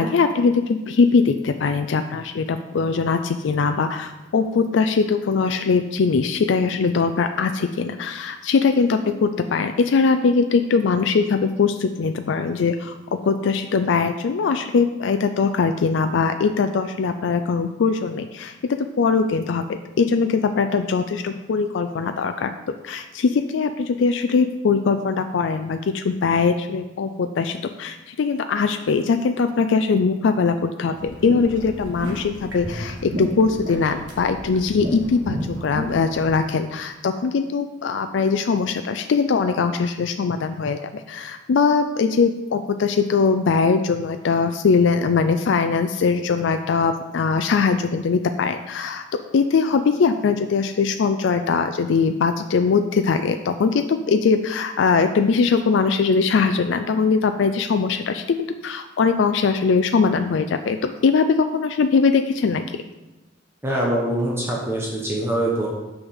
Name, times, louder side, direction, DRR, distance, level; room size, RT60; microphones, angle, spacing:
voice 1, 0.0-18.6 19.0-22.5 22.8-49.0 49.3-62.8, left 5 dB, 70° left, 7 dB, 0.4 m, -21 dB
sound 1, 31.0-36.3, equal, 75° right, 1.8 m, -32 dB
voice 2, 63.6-65.7, right 1 dB, 15° right, -4 dB, 1.1 m, -23 dB
6.1 x 5.0 x 6.4 m, 1.1 s
head